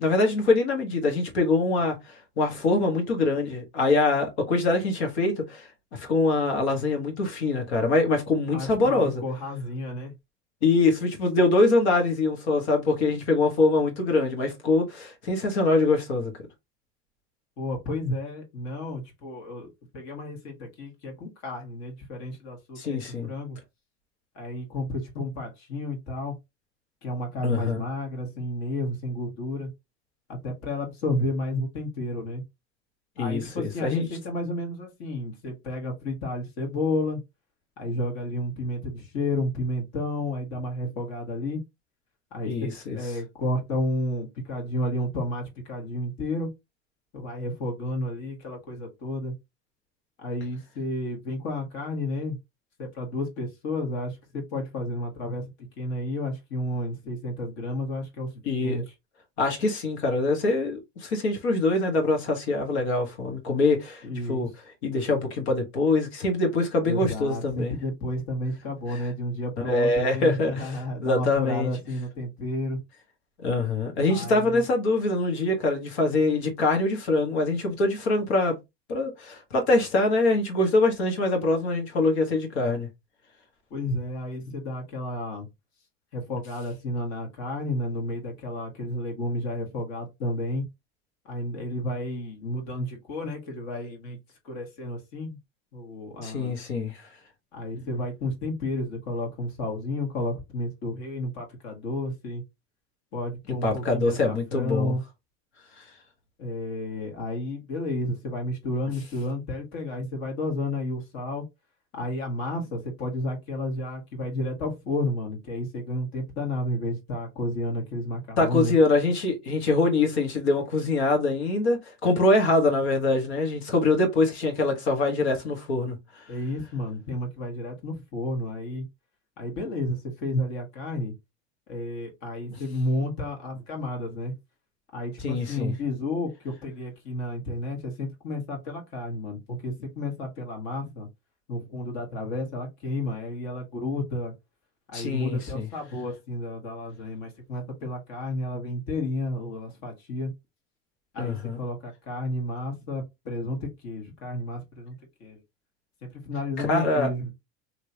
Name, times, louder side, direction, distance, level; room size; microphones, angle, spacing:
voice 1, 0.0-9.2 10.6-16.3 22.8-23.3 27.4-27.8 33.2-34.1 42.5-43.0 58.4-58.8 59.4-64.5 64.8-67.8 68.9-69.0 69.6-71.7 73.4-78.5 78.9-82.9 96.2-97.0 103.6-105.0 118.4-126.2 135.2-135.7 144.9-145.7 151.2-151.6 156.6-157.1, left 2 dB, 85° left, 1.5 m, -24 dB
voice 2, 8.5-10.1 17.6-23.0 23.2-23.6 24.4-26.3 27.0-29.7 30.3-32.4 33.2-37.2 37.8-41.6 42.3-42.7 42.9-46.5 47.1-49.3 50.2-52.4 52.8-55.5 55.8-58.3 58.6-58.8 64.0-64.5 66.8-72.8 74.1-74.6 83.7-85.5 86.1-90.7 91.3-94.2 94.5-95.4 95.7-96.6 97.5-102.4 103.1-105.0 106.4-111.4 111.9-118.7 126.3-128.8 129.4-131.1 131.7-134.3 134.9-141.1 141.5-144.3 144.9-150.3 151.1-155.0 155.2-155.4 156.1-157.3, left 1 dB, 60° left, 1.7 m, -31 dB
3.1 x 2.9 x 2.8 m
supercardioid pair, 110°, 32 cm